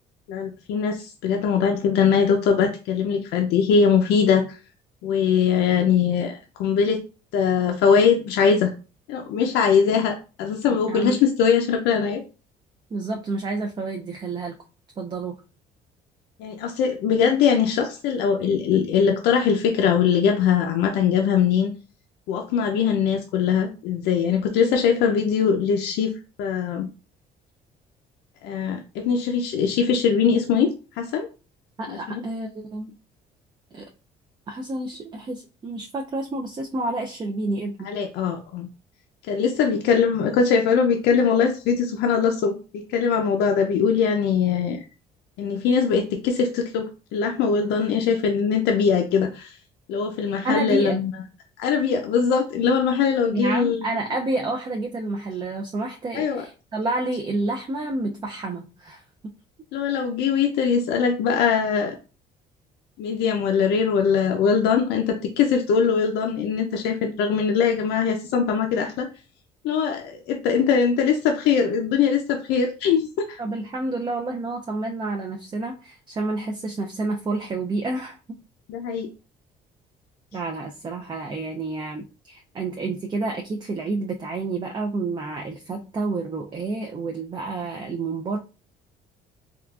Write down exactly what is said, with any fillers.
لا، في ناس بجد موضوع الكبدة النية ده بقى تتكلم لك في قد ايه هي مفيدة، ويعني قنبلة آه، فوائد مش عايزة، مش عايزاها اساسا، ما باكلهاش مستوية عشان اكلها نية. بالظبط، مش عايزه الفوائد دي، خليها لكم تفضلوها. يعني اصل بجد، يعني الشخص اللي, أو ال- ال- اللي اقترح الفكرة واللي جابها عامة جابها منين واقنع بيها الناس كلها ازاي؟ يعني كنت لسه شايفة فيديو للشيف آه، آه، ابن الشيف الشيف الشربيني، اسمه ايه؟ حسن. ع- ع- اسمه آه، حسن الش... حس... مش فاكره اسمه، بس اسمه علاء الشربيني ابنه. علاء. اه اه كان لسه بيتكلم، كنت شايفه له بيتكلم والله في فيديو، سبحان الله الصبح بيتكلم عن الموضوع ده، بيقول يعني آه، ان في ناس بقت تتكسف تطلب اللحمه والضان. ايه، شايفه ان انت بيئه كده، اللي هو في انا المحل بيئة. لما انا بيئه بالظبط، اللي هو المحل لو جه نعم، ال- انا ابي واحده جيت المحل لو سمحت، ايوه، طلع لي اللحمه متفحمه. اللي هو لو جه ويتر يسالك بقى ميديوم ولا رير ولا ويل دان، انت بتتكسف تقول له ويل دان، ان انت شايف إن رغم ان لا يا جماعه هي اساسا طعمها كده احلى، اللي هو انت انت انت لسه بخير، الدنيا لسه بخير. طب الحمد لله والله ان هو طمنا على نفسنا عشان ما نحسش نفسنا فلح وبيئه. ده حقيقي. لا لا، الصراحه يعني انت انت كده اكيد في العيد بتعاني بقى مع الفته والرقاق والبقى الممبار.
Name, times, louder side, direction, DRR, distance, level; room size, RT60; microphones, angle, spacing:
voice 1, 0.3-4.6 5.0-7.0 7.3-8.7 9.1-12.2 16.4-21.7 22.3-26.1 26.4-26.9 28.4-30.7 31.0-31.3 31.9-32.2 37.8-38.7 39.3-44.8 45.4-49.6 49.9-51.1 51.6-53.8 56.1-56.4 59.7-62.0 63.0-69.1 69.6-73.4 78.7-79.1, left 6 dB, 85° left, 3 dB, 0.5 m, -21 dB
voice 2, 10.9-11.2 12.9-14.6 15.0-15.4 31.8-32.9 33.7-33.9 34.5-37.9 50.4-51.0 53.3-59.3 73.4-78.2 80.3-88.4, right 2 dB, 25° right, 3 dB, 0.4 m, -29 dB
3.6 x 2.4 x 2.3 m, 0.33 s
cardioid pair, 110°, 17 cm